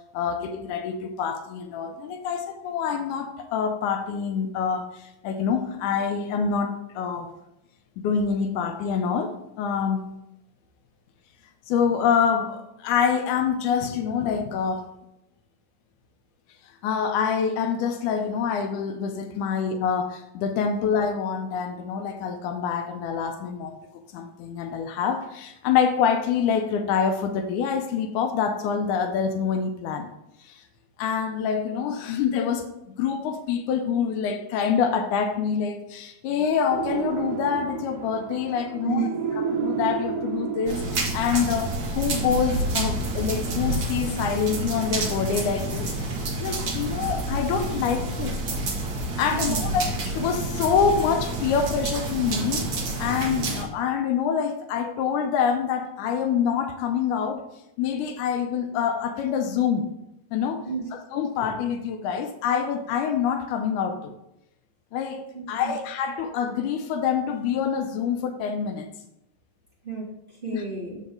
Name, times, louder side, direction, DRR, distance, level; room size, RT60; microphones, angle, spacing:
voice 1, 0.1-7.3 8.0-10.0 11.7-14.9 16.8-23.8 24.1-30.1 30.4-30.6 31.0-32.7 33.0-39.1 39.5-48.4 49.2-52.7 53.0-57.4 57.8-59.9 60.3-60.6 60.9-64.2 64.9-68.9 70.5-70.6, left 7 dB, 85° left, 7 dB, 2.1 m, -26 dB
sound 1, 36.7-41.3, right 7 dB, 80° right, 2.0 m, -31 dB
sound 2, 40.7-53.6, right 2 dB, 65° right, 1.0 m, -29 dB
voice 2, 49.3-49.8 60.6-60.9 65.3-65.7 69.8-71.0, right 5 dB, 30° right, -7 dB, 1.0 m, -31 dB
7.1 x 5.3 x 3.7 m, 0.88 s
omnidirectional pair, 3.5 m